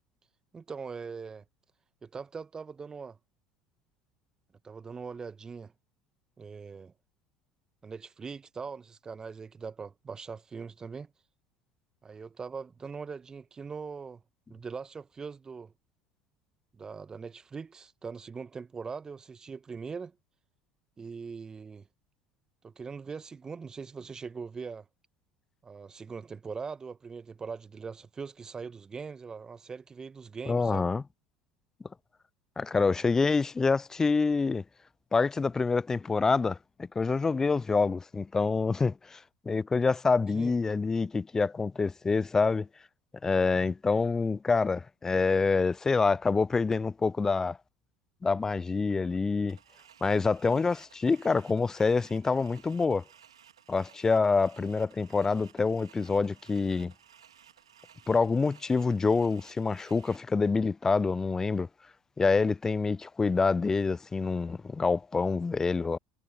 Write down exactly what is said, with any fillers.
Então, é, eu tava, eu tava dando uma, eu tava dando uma olhadinha é, na Netflix e tal, nesses canais aí que dá pra baixar filmes também. Aí eu tava dando uma olhadinha aqui no, no The Last of Us do, da, da Netflix, tá na segunda temporada, eu assisti a primeira e tô querendo ver a segunda. Não sei se você chegou a ver a, a segunda temporada ou a primeira temporada de The Last of Us que saiu dos games, ela é uma série que veio dos games, sabe? Aham. Ah, cara, eu cheguei, cheguei a assistir parte da primeira temporada, é que eu já joguei os jogos, então meio que eu já Sim. sabia ali o que, que ia acontecer, sabe? É, então, cara, é, sei lá, acabou perdendo um pouco da, da magia ali, mas até onde eu assisti, cara, como série assim, tava muito boa. Eu assisti a primeira temporada até um episódio que, por algum motivo, o Joel se machuca, fica debilitado, eu não lembro. E aí ele tem meio que cuidar dele, assim, num galpão velho.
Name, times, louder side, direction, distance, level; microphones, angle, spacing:
voice 1, 0.5-1.4 2.0-3.2 4.6-5.7 6.4-6.9 7.8-11.1 12.0-14.2 14.5-15.7 16.7-20.1 21.0-21.9 22.6-24.9 25.6-30.9 40.3-40.5, right 5 dB, 25° right, 1.3 m, -41 dB
voice 2, 30.5-31.0 32.6-34.6 35.1-42.7 43.2-47.6 48.2-49.6 50.0-53.0 53.7-56.9 58.1-61.7 62.2-66.0, left 4 dB, 20° left, 0.4 m, -26 dB
sound 1, 49.5-60.2, right 9 dB, 80° right, 2.4 m, -58 dB
figure-of-eight pair, 70°, 3 cm